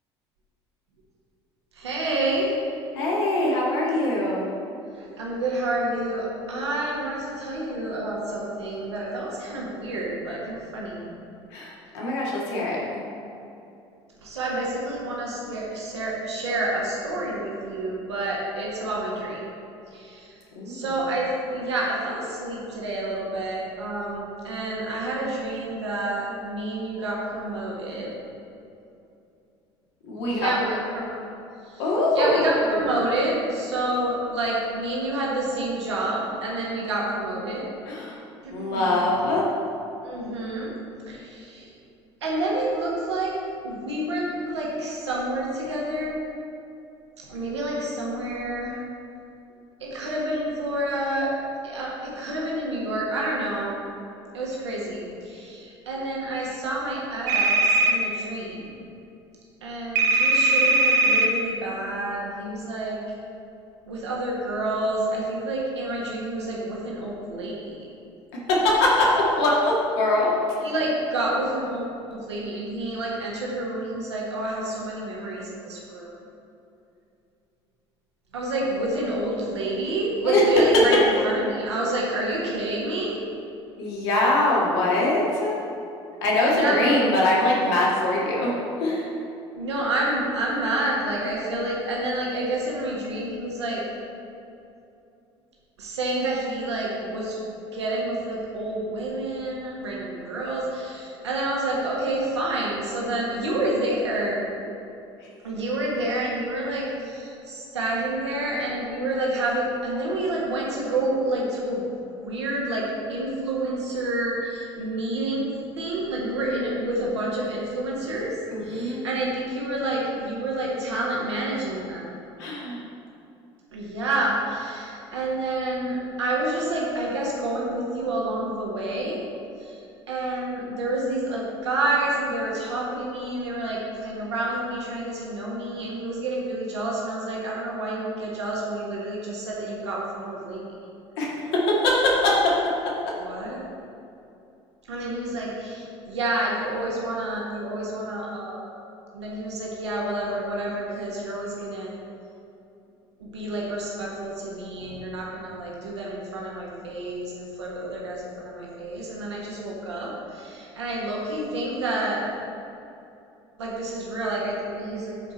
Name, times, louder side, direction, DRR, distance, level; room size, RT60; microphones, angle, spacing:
voice 1, 1.7-2.5 5.0-11.1 14.2-19.4 19.9-20.3 20.7-28.1 30.3-31.2 31.7-31.8 32.1-37.6 38.4-39.0 40.0-40.7 41.1-41.7 42.2-43.3 43.6-46.2 47.3-48.8 49.8-51.3 51.6-53.8 54.3-58.7 59.6-63.0 63.9-67.8 70.6-76.1 78.3-83.2 86.5-87.0 89.5-93.8 95.8-97.4 97.7-104.5 105.4-111.8 112.2-115.5 115.8-118.4 118.6-122.1 123.7-129.2 129.6-129.8 130.1-140.6 143.2-143.6 144.9-148.7 149.1-151.9 153.2-162.2 163.6-165.3, right 1 dB, 80° right, -4 dB, 1.5 m, -28 dB
voice 2, 2.9-4.5 11.5-13.0 20.6-21.0 30.1-30.5 31.8-33.0 37.8-38.2 38.5-39.5 68.5-70.3 80.2-80.6 81.2-81.3 83.8-85.5 86.2-88.5 88.8-89.1 118.5-119.3 122.4-122.8 141.2-141.3 141.8-142.3, left 1 dB, 65° left, -4 dB, 2.1 m, -23 dB
sound 1, 57.3-57.9 60.0-61.3, right 2 dB, 60° right, 1.2 m, -19 dB
13.0 x 5.0 x 4.2 m, 2.7 s
figure-of-eight pair, 60°, 14 cm